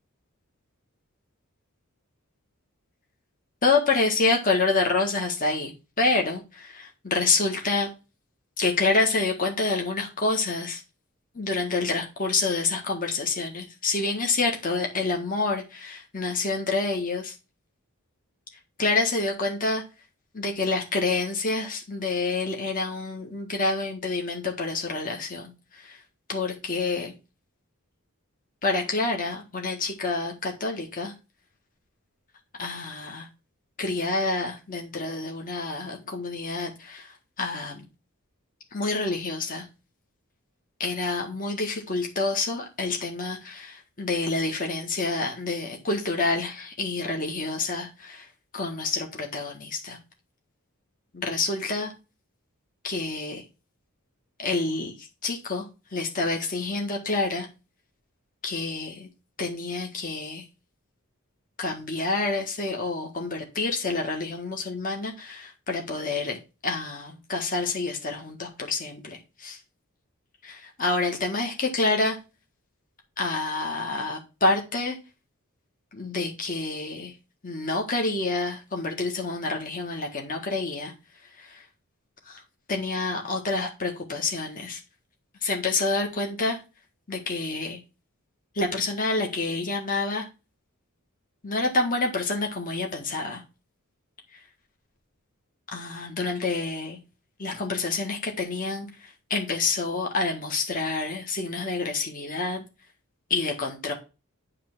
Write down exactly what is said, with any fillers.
Todo parecía color de rosas hasta ahí, pero resulta que Clara se dio cuenta de algunas cosas durante el transcurso de esas conversaciones. Si bien es cierto, el amor nació entre ellos, Clara se dio cuenta de que las creencias de él eran un grave impedimento para su relación, porque para Clara, una chica católica, ah, criada dentro de una comunidad ah, muy religiosa, era muy dificultoso el tema de la diferencia de, cultural y religiosa con nuestro protagonista. Resulta que el chico le estaba exigiendo a Clara que tenía que cambiarse o convertirse a la religión musulmana para poder ah, casarse y estar juntos por siempre. Ahora, el tema es que Clara, aparte de que no quería convertirse en una religión en la que no creía, tenía otras preocupaciones. Se empezó a dar cuenta de que la persona a la que ella amaba no era tan buena persona como ella pensaba. Ah, durante las conversaciones que tenían, empezó a demostrar signos de agresividad y de control.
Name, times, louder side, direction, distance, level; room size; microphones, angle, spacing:
voice 1, 3.6-5.7 6.0-7.9 8.6-10.8 11.4-17.3 18.8-19.8 20.3-25.5 25.8-26.0 26.3-27.1 28.6-31.1 32.6-33.3 33.8-37.1 37.4-37.8 38.7-39.7 40.8-48.3 48.5-50.0 51.1-51.9 52.8-53.4 54.4-54.9 55.2-55.7 55.9-57.5 58.4-59.1 59.4-60.4 61.6-66.4 66.6-69.6 70.4-72.2 73.2-75.0 75.9-77.1 77.4-80.9 81.4-81.6 82.3-82.4 82.7-84.8 85.4-86.6 87.1-87.8 88.6-90.3 91.4-93.4 95.7-97.0 97.4-98.9 99.3-102.6 103.3-103.9, left 3 dB, 40° left, 1.6 m, -27 dB
9.7 x 3.3 x 6.1 m
head